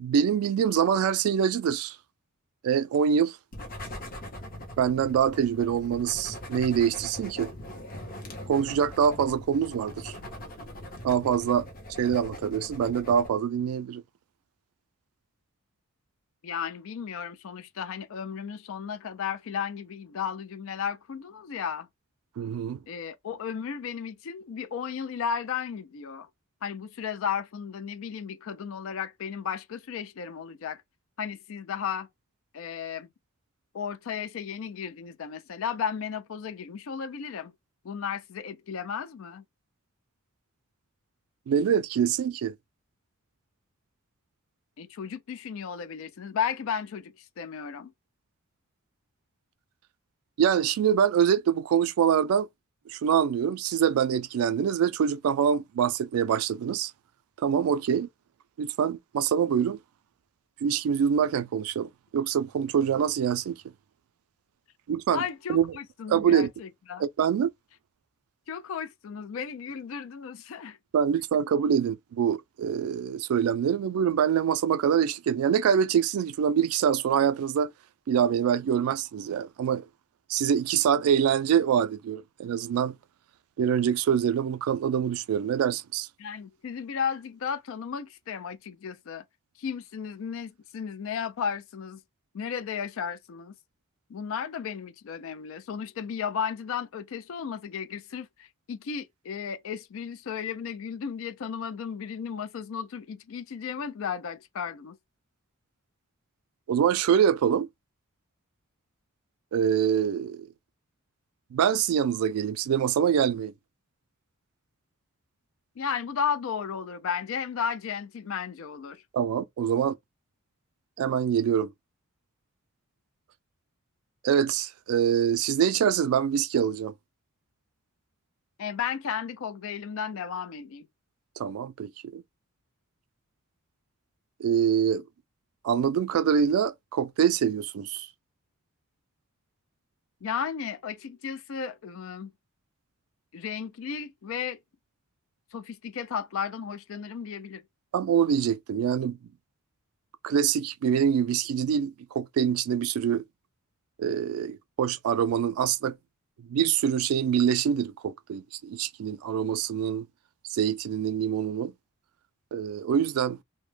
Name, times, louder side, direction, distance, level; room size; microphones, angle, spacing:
voice 1, 0.0-2.0 2.6-3.4 4.8-7.5 8.5-10.1 11.0-11.7 12.0-14.0 22.4-22.8 41.5-42.5 50.4-52.5 52.9-56.9 57.4-58.1 58.6-59.8 60.6-63.6 64.9-65.2 65.5-65.7 66.1-66.5 67.0-67.5 70.9-77.7 78.1-79.8 80.3-83.0 83.6-86.1 106.7-107.7 109.5-110.4 111.5-113.5 119.1-120.0 121.0-121.7 124.2-126.9 131.4-132.2 134.4-135.0 135.6-138.1 147.9-149.2 150.2-153.2 154.0-156.0 156.5-160.0 160.5-161.7 162.5-163.4, right 8 dB, 90° right, 0.3 m, -25 dB
sound 1, 3.5-13.3, left 1 dB, 40° left, 0.7 m, -41 dB
voice 2, 16.4-21.9 22.9-26.3 26.6-30.8 31.2-32.1 32.5-33.1 33.7-37.5 37.8-39.4 44.8-47.9 65.1-67.1 68.5-70.8 86.2-89.2 89.6-92.0 92.3-93.5 94.1-105.0 115.8-119.0 128.6-130.9 140.2-142.3 143.3-144.6 145.5-147.6, left 7 dB, 65° left, 0.4 m, -34 dB
2.1 x 2.1 x 3.1 m
head